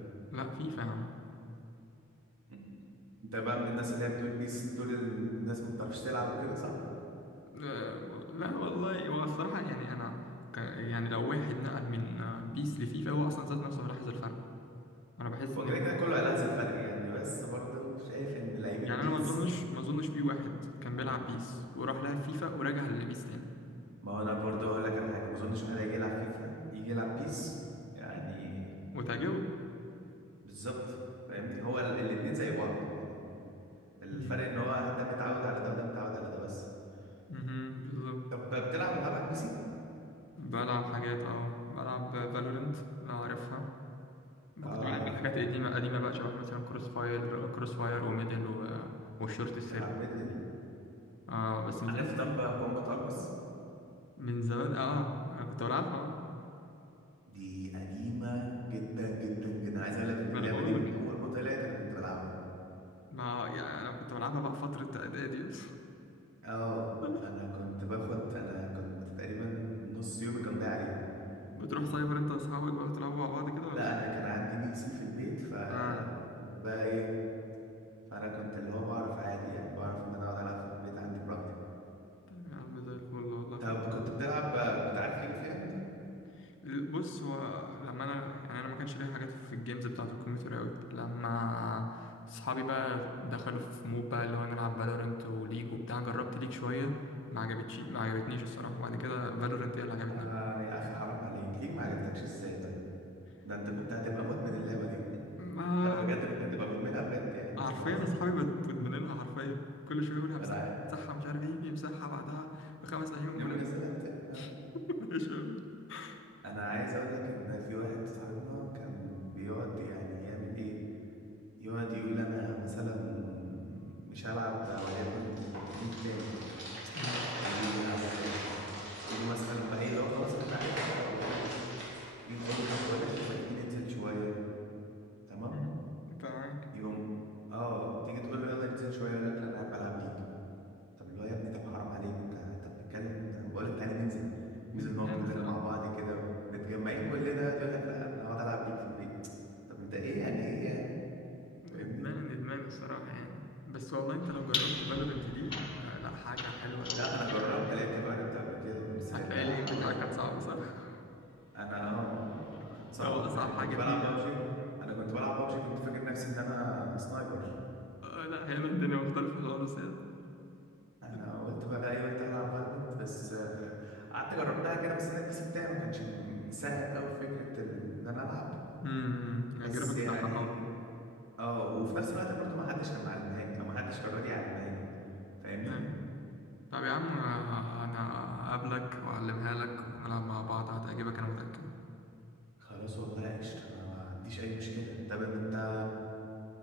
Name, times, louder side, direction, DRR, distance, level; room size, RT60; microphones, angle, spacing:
voice 1, 0.3-1.2 7.5-10.2 10.5-14.4 15.2-15.8 18.8-23.5 28.9-29.5 34.1-34.4 37.3-38.3 40.4-43.7 44.6-49.9 50.2-50.3 51.3-52.3 54.2-56.2 60.3-60.9 63.1-65.7 67.0-67.2 71.5-73.9 75.7-76.1 82.3-83.8 86.4-97.0 97.3-100.3 103.7-103.8 105.4-106.2 107.6-110.6 110.9-113.6 114.3-116.2 126.9-127.4 135.5-135.7 136.1-136.7 144.8-145.6 151.6-157.1 159.1-161.0 163.0-164.2 168.0-170.0 171.1-171.2 178.8-180.5 185.6-185.9 186.7-191.7, left 2 dB, 60° left, 6 dB, 0.7 m, -36 dB
voice 2, 3.2-6.7 15.6-19.2 20.9-21.0 24.0-27.5 27.9-28.7 30.4-31.0 31.3-33.4 34.0-36.6 38.3-39.5 44.6-45.1 49.7-50.4 51.9-53.3 57.3-62.3 66.4-66.9 67.2-71.0 71.8-72.0 73.7-76.0 76.4-77.1 78.1-81.4 83.6-85.8 100.1-102.8 103.4-105.3 105.9-108.0 110.4-110.7 113.3-114.5 116.4-120.7 121.6-126.3 127.4-128.4 129.1-131.5 132.3-134.4 135.3-135.7 136.7-137.0 137.5-140.2 141.0-142.6 142.9-144.3 144.7-149.1 149.7-150.9 151.7-152.1 156.9-160.4 161.5-162.4 162.7-164.4 164.8-167.5 171.0-178.5 179.6-180.6 181.4-184.8 185.4-185.8 189.8-189.9 192.6-195.8, equal, 90° right, -2 dB, 1.9 m, -37 dB
sound 1, 124.6-133.3, equal, 55° right, 2.4 m, -40 dB
sound 2, 154.2-160.3 161.1-163.9, left 2 dB, 25° left, 1.0 m, -42 dB
9.8 x 8.9 x 4.7 m, 2.8 s
head